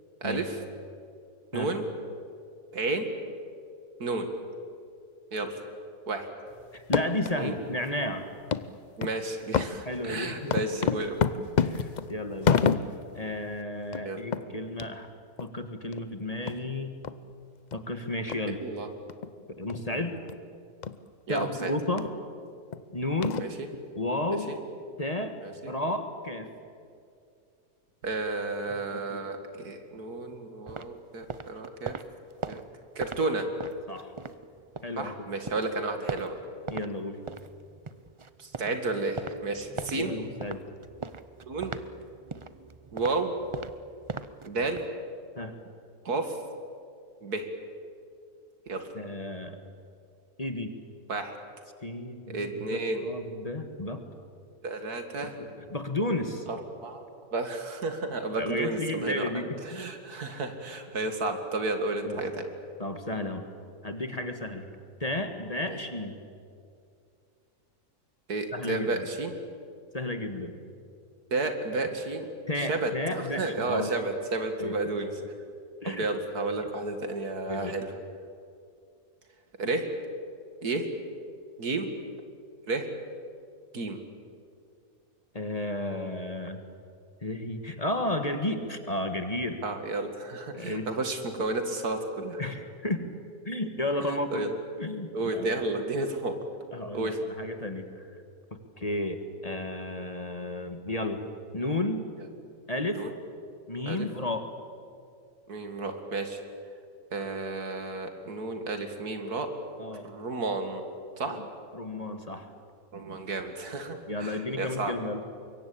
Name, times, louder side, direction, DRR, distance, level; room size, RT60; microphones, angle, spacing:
voice 1, 0.2-0.5 1.5-1.8 2.7-3.1 4.0-4.3 5.3-5.6 6.1-6.3 7.4-7.5 9.0-11.3 14.0-14.2 18.6-18.9 19.9-20.0 21.3-21.7 23.4-23.5 24.5-24.6 25.4-25.7 28.0-31.9 32.5-32.6 33.0-33.5 35.0-36.4 38.4-40.1 41.5-41.7 42.9-43.3 44.4-44.8 46.0-46.4 47.2-47.5 48.7-48.9 51.1-51.3 52.3-53.1 54.6-55.4 56.5-57.0 57.3-59.3 59.6-62.4 65.7-65.8 68.3-69.3 71.3-72.3 72.7-75.1 75.8-77.9 79.6-79.9 80.6-80.9 81.6-81.9 82.7-82.9 83.7-84.0 89.6-92.4 94.3-94.5 95.1-96.4 96.9-97.2 102.9-103.1 103.9-104.1 105.5-106.4 107.1-109.5 110.0-110.8 111.2-111.4 112.9-114.9, right 3 dB, 85° right, 6 dB, 2.6 m, -32 dB
sound 1, 6.7-7.4 7.8-7.9 8.5-8.7 9.0-9.2 9.5-13.1 13.5-13.6 13.8-14.1 14.3-14.4 14.8-14.9 15.4-15.5 15.9-16.0 16.5-16.6 17.0-17.1 17.7-17.8 18.3-18.4 19.1-19.3 19.7-19.9 20.3-20.4 20.8-21.0 21.4-21.5 22.0-22.1 22.7-22.8 23.2-23.8, left 6 dB, 50° left, 0.5 m, -28 dB
voice 2, 6.7-8.3 9.8-10.5 11.6-12.6 13.1-15.1 15.4-17.0 17.7-18.6 19.5-20.1 21.3-22.1 22.9-23.4 23.9-24.5 25.0-25.4 25.7-26.5 28.7-29.2 33.9-34.1 34.8-35.2 36.7-37.2 39.9-40.6 45.3-45.6 48.9-49.6 50.4-50.7 51.8-54.0 55.4-56.5 58.4-59.8 62.0-62.2 62.8-63.4 63.8-64.7 65.0-66.2 68.5-69.1 69.9-70.6 72.5-73.9 74.6-75.0 75.8-76.0 76.6-76.7 77.5-77.8 85.3-86.6 87.2-89.7 90.5-90.9 92.4-93.1 93.4-94.5 94.8-95.6 96.7-98.1 98.5-101.2 101.5-102.1 102.7-103.0 103.7-104.5 109.8-110.1 111.3-111.5 111.7-112.5 114.1-115.2, left 1 dB, 25° left, 7 dB, 1.5 m, -33 dB
sound 2, 30.7-35.1 35.4-36.9 37.2-44.9, right 4 dB, 40° right, 0.4 m, -40 dB
25.0 x 22.5 x 8.6 m, 2.4 s
omnidirectional pair, 1.6 m